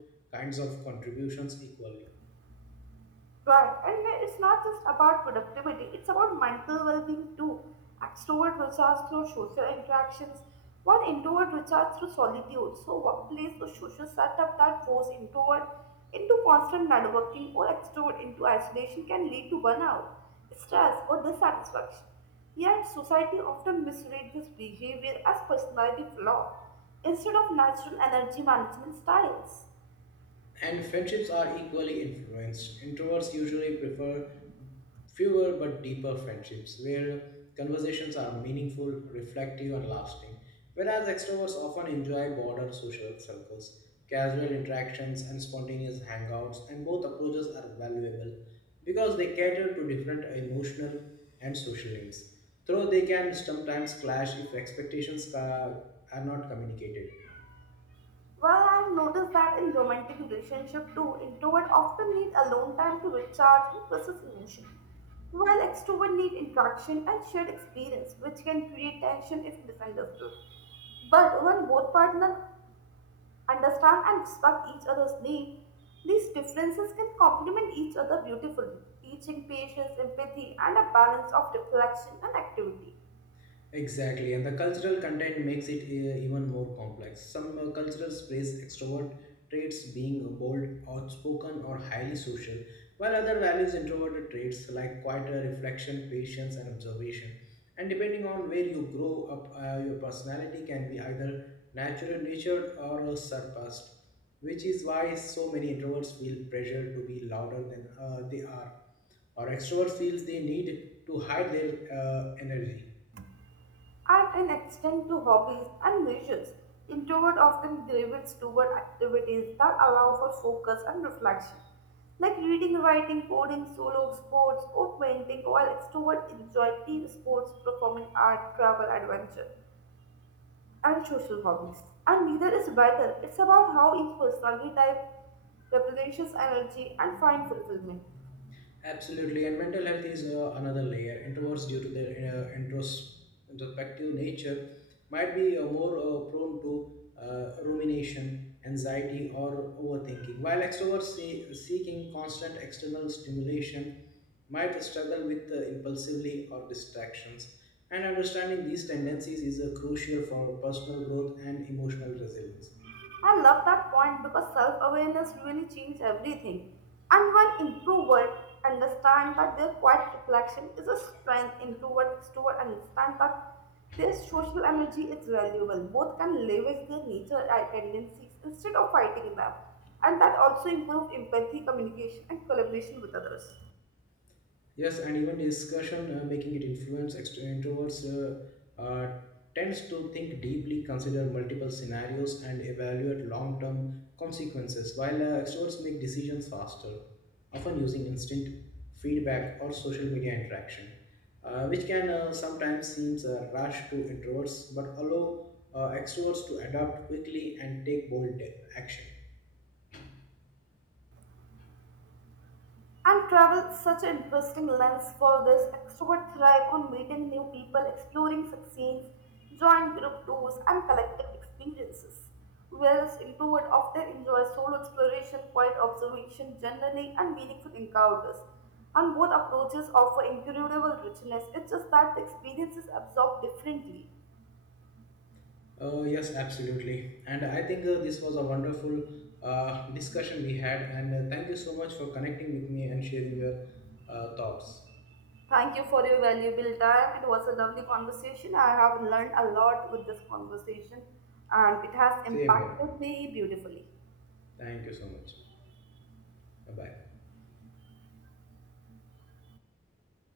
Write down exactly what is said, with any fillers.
kinds of contributions equally. Right, and here it's not just about productivity, it's about mental well being too. Extrovert recharge through social interactions, while introvert recharge through solitude. So, workplace or social setup that force introvert into constant networking or extrovert into isolation can lead to burnout, stress, or dissatisfaction. Yet, society often misreads this behavior as personality flaw instead of natural energy management styles. And friendships are equally influenced. Introverts usually prefer fewer but deeper friendships where conversations are meaningful, reflective, and lasting. Whereas extroverts often enjoy broader social circles, casual interactions, and spontaneous hangouts, and both approaches are valuable because they cater to different emotional and social needs. Though they can sometimes clash if expectations ca- are not communicated. Well, I've noticed that in romantic relationship too, introvert often need alone time to recharge and process emotion, while extrovert need interaction and shared experience, which can create tension if misunderstood. But when both partners understand and respect each other's need, these differences can complement each other beautifully, teaching patience, empathy, and a balance of reflection and activity. Exactly, and the cultural content makes it uh, even more complex. Some uh, cultures praise extrovert traits being bold, outspoken, or highly social, while other values introverted traits like quieter reflection, patience, and observation. And depending on where you grow up, uh, your personality can be either natural natured or uh, surpassed, which is why so many introverts feel pressure to be louder than uh, they are, or extroverts feels they need to hide their uh, energy. And an extent to hobbies and leisures. Introvert often gravitates toward activities that allow for focus and reflection, like reading, writing, coding, solo sports, or painting, while extroverts enjoy team sports, performing art, travel, adventure, and social hobbies. And neither is better. It's about how each personality type replenishes energy and find fulfillment. Absolutely, and mental health is uh, another layer. Introverts, due to their uh, intros- introspective nature, might be uh, more uh, prone to uh, rumination, anxiety, or overthinking, while extroverts see, seeking constant external stimulation might struggle with uh, impulsively or distractions. And understanding these tendencies is uh, crucial for personal growth and emotional resilience. I love that point because self awareness really changes everything. And when introvert understand that their quiet reflection is a strength, introvert, extrovert understand that their social energy is valuable. Both can leverage their nature and tendencies instead of fighting them. And that also improves empathy, communication, and collaboration with others. Yes, and even discussion uh, making it influence extra introverts uh, uh, tends to think deeply, consider multiple scenarios, and evaluate long-term consequences, while uh, extroverts make decisions faster, often using instant feedback or social media interaction, uh, which can uh, sometimes seem uh, rush to introverts, but allow uh, extroverts to adapt quickly and take bold action. And travel is such an interesting lens for this. Extroverts thrive on meeting new people, exploring success, joint group tours, and collective experiences. Whereas introvert often enjoy solo exploration, quiet observation, journaling, and meaningful encounters. And both approaches offer incredible richness. It's just that the experience is absorbed differently. Uh, yes, absolutely. And I think uh, this was a wonderful uh, discussion we had. And uh, thank you so much for connecting with me and sharing your uh, thoughts. Thank you for your valuable time. It was a lovely conversation. I have learned a lot with this conversation, and it has Same here. impacted me beautifully. Thank you so much. Bye bye.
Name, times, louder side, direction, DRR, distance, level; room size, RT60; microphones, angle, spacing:
voice 1, 0.3-2.0 30.5-34.2 34.6-34.7 35.2-37.2 37.6-40.4 40.8-43.7 44.1-48.3 48.8-51.0 51.4-52.2 52.7-55.7 56.1-57.6 83.7-89.1 89.5-97.3 97.8-101.4 101.7-103.8 104.4-108.7 109.4-110.8 111.1-112.8 137.1-137.2 138.1-143.0 143.5-144.6 145.1-146.8 147.2-148.3 148.6-153.9 154.5-157.5 157.9-162.6 163.0-163.1 173.9-174.0 174.7-174.8 184.8-188.4 188.8-189.1 189.5-193.8 194.2-197.0 197.5-198.5 199.0-200.9 201.4-205.4 205.7-209.0 209.9-210.1 235.8-239.0 239.4-243.6 244.1-244.8 252.3-252.7 254.6-255.2 256.7-256.9, equal, 45° left, 4 dB, 0.8 m, -33 dB
voice 2, 3.5-7.6 8.0-10.4 10.9-15.7 16.1-20.1 20.7-21.9 22.6-26.5 27.0-29.4 58.4-64.7 65.3-70.4 70.8-72.4 73.5-75.5 76.0-78.8 79.0-82.7 113.2-113.3 114.1-116.5 116.9-121.5 122.2-129.5 130.8-131.7 132.1-135.1 135.7-138.0 162.9-166.6 167.1-173.4 174.0-178.1 178.4-179.6 180.0-183.4 213.0-218.5 218.8-219.1 219.6-221.1 221.6-221.9 222.7-228.4 228.9-234.0 245.5-251.0 251.5-253.8, right 6 dB, 65° right, 11 dB, 0.4 m, -26 dB
5.6 x 4.9 x 4.7 m, 0.84 s
head